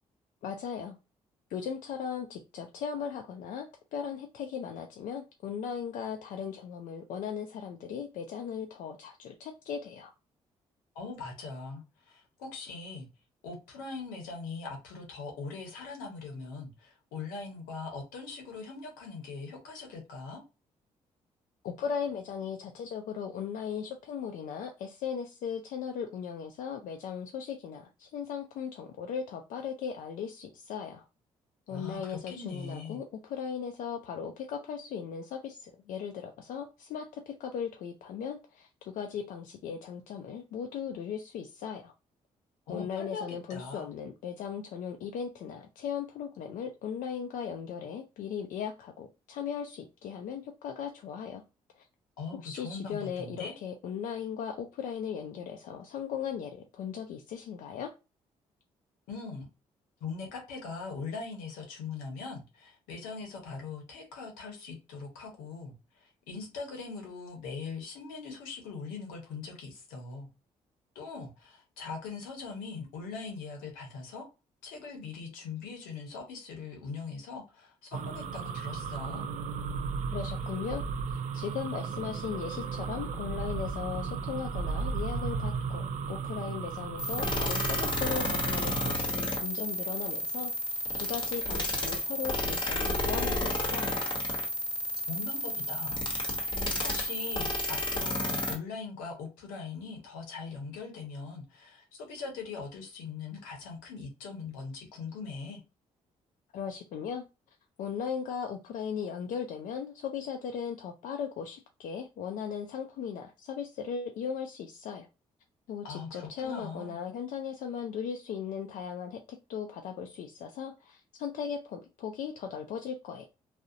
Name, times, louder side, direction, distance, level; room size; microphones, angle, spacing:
voice 1, 0.4-1.0 1.5-10.1 21.6-31.1 31.7-41.9 42.7-51.4 51.8-51.9 52.4-57.9 80.1-94.0 106.5-107.2 107.8-115.1 115.7-119.2 119.5-123.3, left 7 dB, 70° left, 0.4 m, -37 dB
voice 2, 10.9-13.1 13.4-20.4 31.7-33.0 42.7-43.9 52.2-53.5 59.1-59.5 60.0-70.3 70.9-74.2 74.6-79.3 95.1-96.5 96.8-105.6 115.8-117.0, left 4 dB, 85° left, 0.8 m, -41 dB
sound 1, 77.9-89.0, right 5 dB, 60° right, 0.4 m, -35 dB
sound 2, 87.0-98.5, left 1 dB, 35° left, 0.9 m, -31 dB
2.5 x 2.0 x 2.6 m
supercardioid pair, 55°, 14 cm